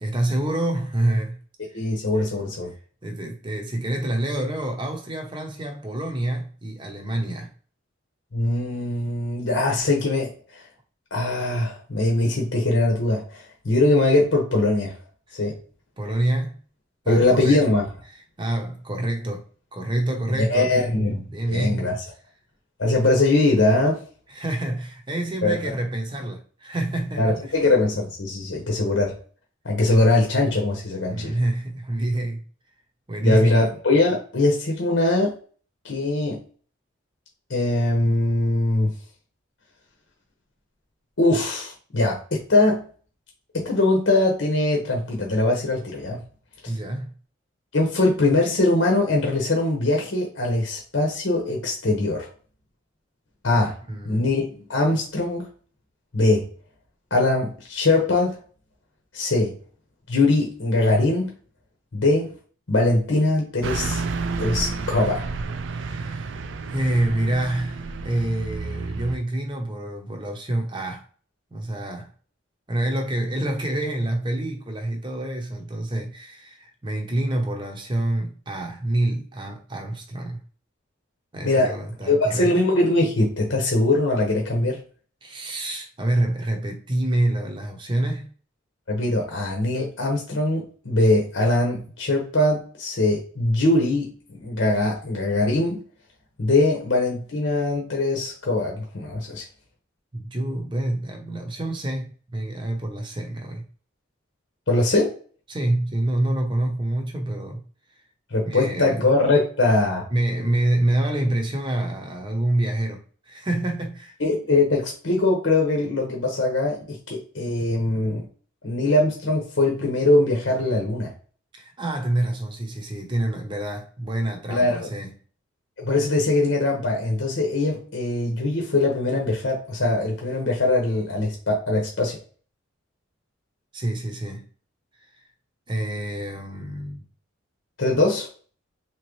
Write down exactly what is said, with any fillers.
¿Estás seguro? Sí, seguro, seguro, seguro. Te- te- te- si querés te las leo de nuevo. Austria, Francia, Polonia y Alemania. Mm, ya sé que me. Ah, me, me hiciste generar dudas. Yo creo que me voy a ir por Polonia. Sí. Polonia. Por Ah, el apellido correcto. más. Ah, correcto. Correcto, correcto. Bien, Bien, bien, bien. gracias. Gracias por esa ayudita, ¿ah? Eh, siempre hay que Perfecto. repensarla. Claro, sí hay que repensar. Sí, sí, sí, hay que asegurar. Hay que asegurar el chancho, como se dice acá en Chile. Bien, Ya, buenísimo. mira, voy a, voy a decir una que. em, uf, ya. Esta, esta pregunta tiene trampita, te la voy a decir al tiro, ¿ya? Ya. ¿Quién fue el primer ser humano en realizar un viaje al espacio exterior? A. Mm, Neil Armstrong. B. Alan Shepard. C. Yuri Gagarin. D. Valentina Teres- Tereskova. eh, mirá, eh, yo me inclino por, por la opción A. O sea, bueno, es lo que, es lo que ven en las películas y todo eso. Entonces, me inclino por la opción A, Neil A- Armstrong. Esa Mira, creo que yo está voy a hacer lo correcta. mismo que tú me dijiste. ¿Estás seguro? ¿No la quieres cambiar? A ver, re- repetime la- las opciones. Repito, A. Neil Armstrong. B. Alan Shepard. C. Yuri Gaga- Gagarin. D. Valentina Tereskova. No, no sé si. Yo, ve, la, la opción C, me, a ver, por la C me voy. ¿Por la C? Sí, sí, no, no lo conozco mucho, pero Respuesta me, correcta. me, me, me daba la impresión a, a algún viajero. Eh, te, te explico, creo que lo que pasa acá es que em, Neil Armstrong fue el primero en viajar a la Luna. Ah, tenés razón, sí, sí, sí, tiene verdad, buena trampa, sí. Claro. Por eso te decía que tenía trampa. Entonces, ella, eh, Yuji fue la primera en viajar, o sea, el primero en viajar al, al, espa- al espacio. Sí, sí, sí. Eh, ¿Tres, dos?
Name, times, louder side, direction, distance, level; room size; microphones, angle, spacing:
voice 1, 0.0-1.4 1.7-1.8 2.1-2.3 3.0-7.5 15.3-15.4 16.0-16.6 17.0-17.6 18.1-19.4 19.7-20.7 21.3-21.9 24.3-27.6 31.0-32.4 33.1-33.6 46.7-47.1 53.9-54.3 65.7-66.3 66.7-71.1 71.5-72.1 72.7-80.4 81.3-82.5 85.2-88.3 100.1-103.7 105.5-107.6 108.4-109.1 110.1-114.2 121.6-125.1 133.7-134.5 135.7-137.0, right 1 dB, 25° right, 0.8 m, -27 dB
voice 2, 1.7-2.7 8.3-10.6 11.1-15.0 15.3-15.5 17.1-17.8 20.5-21.2 21.5-21.9 22.8-24.0 25.4-25.5 27.2-29.2 29.6-31.4 33.2-35.3 35.8-36.4 37.5-38.9 41.2-42.8 43.5-46.2 47.7-52.3 53.4-53.8 54.0-55.4 56.1-56.4 57.1-58.4 59.1-59.5 60.1-61.3 61.9-62.3 62.7-64.0 64.4-65.3 81.4-81.7 82.1-84.8 88.9-95.8 96.4-99.4 104.7-105.2 108.3-110.1 114.2-118.2 118.6-121.1 124.5-124.9 125.8-132.2 137.8-138.3, left 2 dB, 65° left, 0.9 m, -21 dB
Car passing by / Truck, 63.6-69.2, right 4 dB, 65° right, 0.4 m, -30 dB
3.7 x 2.8 x 3.1 m
head